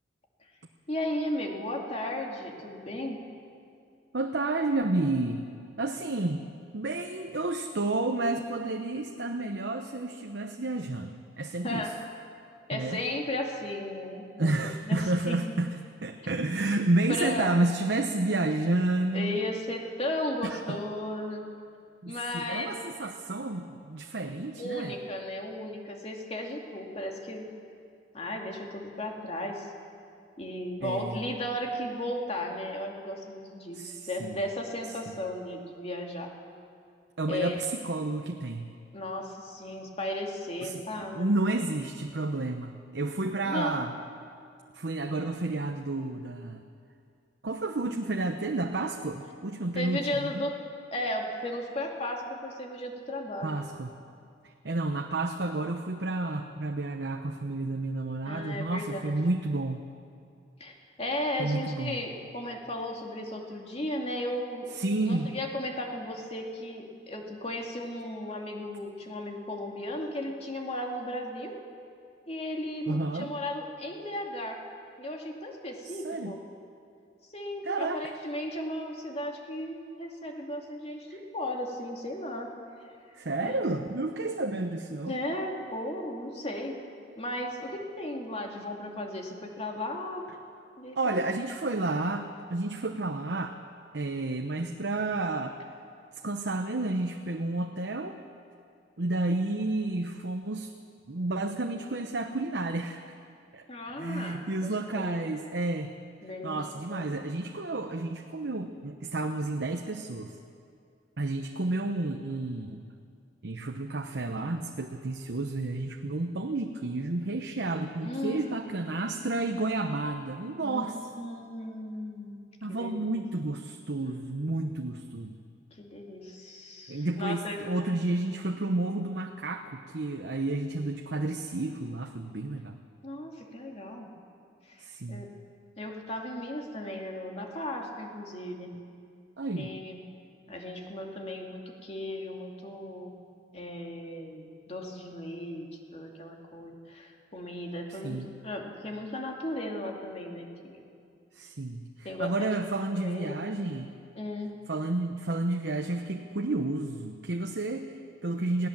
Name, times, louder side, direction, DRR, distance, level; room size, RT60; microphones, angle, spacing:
voice 1, 0.9-3.2 11.6-11.9 12.7-15.4 16.2-16.3 17.1-17.5 19.1-21.5 22.0-22.7 24.6-27.5 28.1-29.7 30.4-36.3 37.3-37.7 38.9-41.3 43.4-43.8 49.7-50.5 50.9-53.6 58.2-59.2 60.6-64.7 65.0-71.6 72.3-74.6 75.0-76.4 77.3-82.5 82.8-83.2 83.4-83.6 85.1-86.8 87.2-90.2 90.8-91.0 103.7-105.2 106.2-107.1 118.0-118.5 120.6-123.3 125.7-127.6 133.0-134.1 134.6-135.3 135.8-138.7 139.5-140.0 140.5-143.1 143.5-150.8 152.0-152.5 153.0-153.4 154.1-154.5, left 1 dB, 35° left, 1 dB, 2.4 m, -35 dB
voice 2, 4.1-5.5 5.8-6.4 6.7-11.9 12.7-13.0 14.4-15.7 16.0-19.4 20.4-20.8 22.0-24.9 30.8-31.2 33.7-34.4 37.2-38.7 40.6-44.0 44.7-46.6 47.4-50.4 53.4-53.9 54.4-59.8 61.4-62.0 64.8-65.3 72.9-73.3 75.9-76.3 77.6-78.1 81.1-81.2 83.1-85.2 91.0-93.6 93.9-95.6 96.2-98.2 99.0-100.7 101.1-103.2 103.5-103.7 104.0-105.9 106.4-110.3 111.2-112.8 113.4-120.9 122.6-125.3 126.9-132.8 134.8-135.2 139.4-139.7 147.9-148.3 151.3-153.9 154.7-158.7, right 2 dB, 70° right, 4 dB, 0.9 m, -31 dB
21.0 x 17.0 x 7.4 m, 2.4 s
head